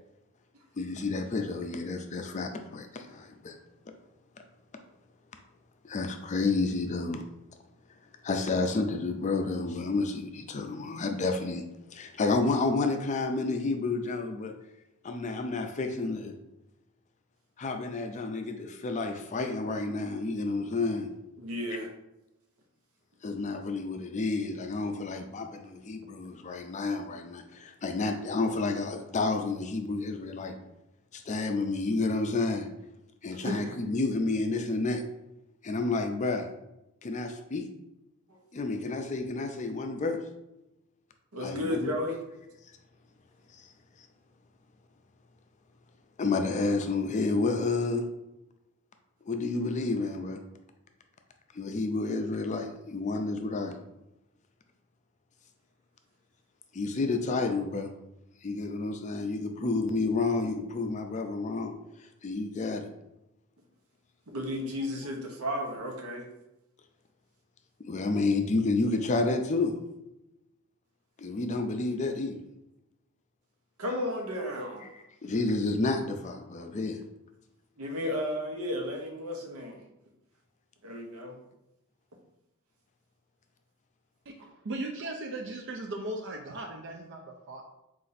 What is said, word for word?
Did you see that picture? Yeah, that's that's fact right there. I bet. That's crazy though. I said I sent it to bro though, but I'm gonna see what he talking about. I definitely like I want I want to climb in the Hebrew jungle, but I'm not I'm not fixing to hop in that jungle and get to feel like fighting right now. You know what I'm saying? Yeah. That's not really what it is. Like I don't feel like bumping the Hebrews right now, right now. Like not, I don't feel like a thousand Hebrew Israelites stabbing me. You get what I'm saying? And trying to keep muting me and this and that. And I'm like, bruh, can I speak? You know what I mean? Can I say? Can I say one verse? What's like, good, Joey? I'm about to ask him, hey, what uh, what do you believe in, bro? You a Hebrew Israelite? You won this without? You see the title, bro. You get what I'm saying? You can prove me wrong. You can prove my brother wrong. Then you got it. Believe Jesus is the Father. Okay. Well, I mean, you can you can try that too. Because we don't believe that either. Come on down. Jesus is not the Father up here. Give me, uh, yeah, let him, what's the name? There we go. But you can't say that Jesus Christ is the Most High God and that he's not the Father.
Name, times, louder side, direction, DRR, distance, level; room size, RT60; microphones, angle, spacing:
voice 1, 0.8-3.6 5.8-7.2 8.2-14.5 15.0-16.3 17.6-21.1 23.2-30.6 31.1-32.7 33.2-35.0 35.6-36.5 37.0-37.7 38.5-40.2 41.4-41.9 43.5-43.7 46.2-48.1 49.3-50.4 51.5-53.8 56.7-57.9 58.4-61.7 62.2-62.9 67.8-69.7 71.2-72.4 74.9-77.0, left 3 dB, 30° left, 5 dB, 0.4 m, -30 dB
voice 2, 21.4-21.9 33.4-33.6 38.3-38.8 41.3-42.2 64.3-66.3 73.8-74.9 77.8-79.8 80.8-81.3, left 1 dB, 85° right, 1 dB, 0.9 m, -33 dB
voice 3, 84.3-87.6, right 2 dB, 55° right, 2 dB, 0.4 m, -38 dB
4.2 x 2.5 x 3.9 m, 0.92 s
head